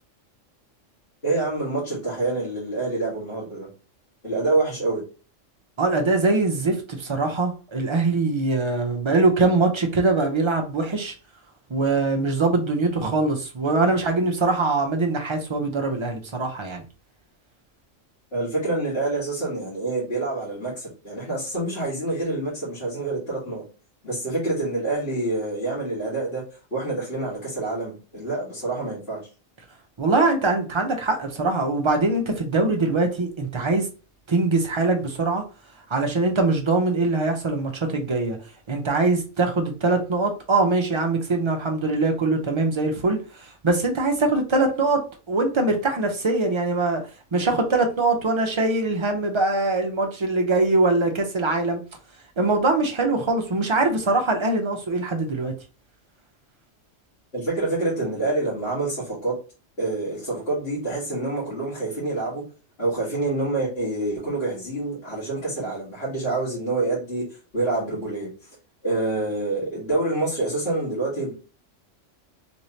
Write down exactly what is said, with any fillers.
ايه يا عم الماتش بتاع حيان اللي الاهلي لعبه النهارده ده؟ الاداء وحش قوي. اه الأداء زي الزفت بصراحة. الأهلي آه، بقاله كام ماتش كده بقى بيلعب وحش ومش ظابط دنيته خالص، وأنا مش عاجبني بصراحة عماد النحاس وهو بيدرب الأهلي بصراحة يعني. الفكره ان الاهلي اساسا يعني ايه بيلعب على المكسب، يعني احنا اساسا مش عايزين غير المكسب، مش عايزين غير الثلاث نقط. بس فكره ان الاهلي يعمل الاداء ده واحنا داخلين على كاس العالم، لا بصراحه ما ينفعش. والله انت انت عندك حق بصراحة. وبعدين انت في الدوري دلوقتي انت عايز تنجز حالك بسرعة، علشان انت مش ضامن ايه اللي هيحصل الماتشات الجاية. انت عايز تاخد الثلاث نقط. اه ماشي يا عم، كسبنا الحمد لله كله تمام زي الفل. بس انت عايز تاخد الثلاث نقط وانت مرتاح نفسيا، يعني ما مش هاخد ثلاث نقط وانا شايل الهم بقى الماتش اللي جاي ولا كأس العالم. الموضوع مش حلو خالص، ومش عارف بصراحة الاهلي ناقصه ايه لحد دلوقتي. الفكره فكره ان الاهلي لما عمل صفقات، آه، الصفقات دي تحس ان هم كلهم خايفين يلعبوا، او خايفين ان هم ي- يكونوا جاهزين علشان كاس العالم. محدش عاوز ان هو يأدي ويلعب برجوليه. آه، الدوري المصري اساسا دلوقتي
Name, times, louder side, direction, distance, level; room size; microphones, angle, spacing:
voice 1, 1.2-3.7 4.2-5.0 18.3-23.6 24.0-26.4 26.7-29.2 57.3-59.3 59.8-62.4 62.8-67.2 67.5-68.3 68.8-71.3, right 2 dB, 50° left, 1.9 m, -27 dB
voice 2, 5.8-11.1 11.7-16.8 30.0-33.9 34.3-35.4 35.9-38.4 38.7-47.0 47.3-51.8 52.4-55.5, right 3 dB, 50° right, 0.3 m, -22 dB
3.4 x 3.1 x 2.7 m
omnidirectional pair, 1.3 m